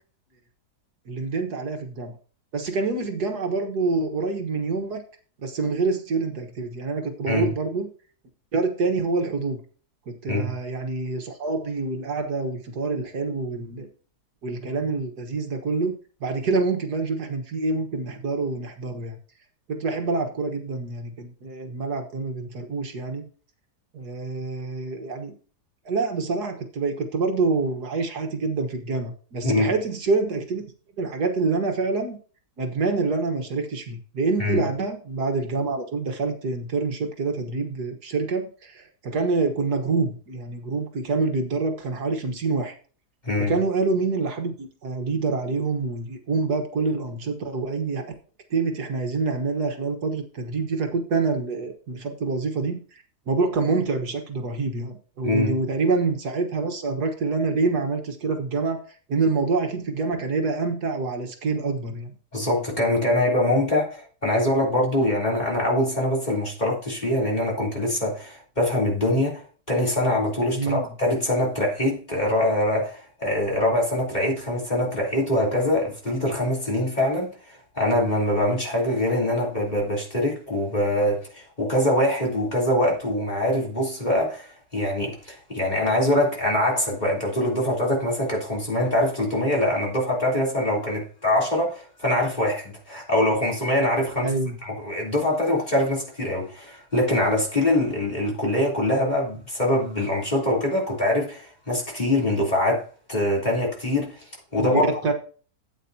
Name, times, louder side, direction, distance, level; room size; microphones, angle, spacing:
voice 1, 1.1-2.2 2.5-5.0 5.4-7.9 8.5-9.6 10.1-13.9 14.4-15.9 16.2-19.2 19.7-23.3 23.9-25.3 25.9-30.6 31.0-32.2 32.6-42.7 43.4-48.0 48.5-52.8 53.3-58.8 59.1-62.1 70.5-70.9 94.2-94.6 104.6-105.1, right 3 dB, 70° right, 1.9 m, -26 dB
voice 2, 43.2-43.6 55.2-55.5 62.3-69.4 69.7-77.3 77.7-94.3 94.6-105.0, left 1 dB, 25° left, 3.7 m, -23 dB
13.5 x 8.8 x 2.8 m
omnidirectional pair, 1.8 m